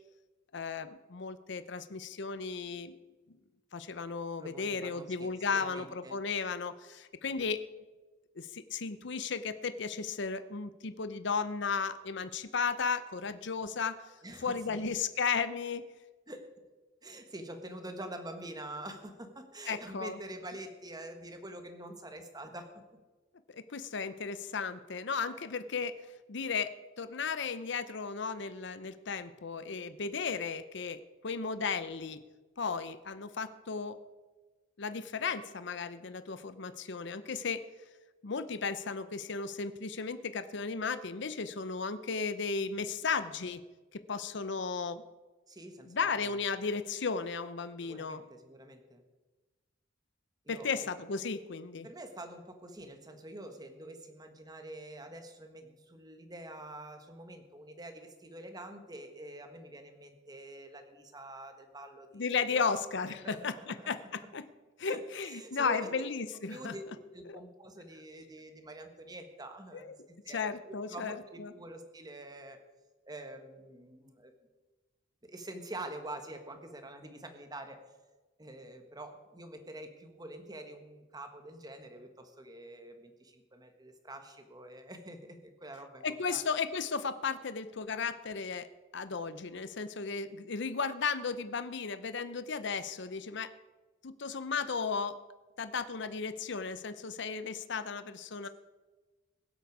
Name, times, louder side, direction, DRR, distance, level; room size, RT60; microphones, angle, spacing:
voice 1, 0.5-2.9 3.7-7.7 8.4-14.0 14.4-15.9 19.7-20.2 23.5-26.0 26.3-32.2 32.6-34.0 34.8-37.6 38.2-43.6 43.9-45.0 45.9-48.2 50.5-51.9 62.1-64.4 64.8-66.7 67.3-67.4 69.8-69.9 70.3-71.5 86.0-93.5 94.0-95.2 95.6-98.5, left 5 dB, 65° left, 12 dB, 0.7 m, -35 dB
voice 2, 4.4-6.2 14.2-14.8 16.3-16.5 17.0-23.0 45.5-46.4 47.8-49.0 50.4-50.9 51.8-62.8 63.1-63.9 64.9-65.9 66.5-72.6 73.0-74.3 75.2-77.8 78.4-86.4 98.4-98.5, right 1 dB, 20° right, 6 dB, 1.4 m, -46 dB
22.0 x 8.0 x 4.8 m, 1.2 s
head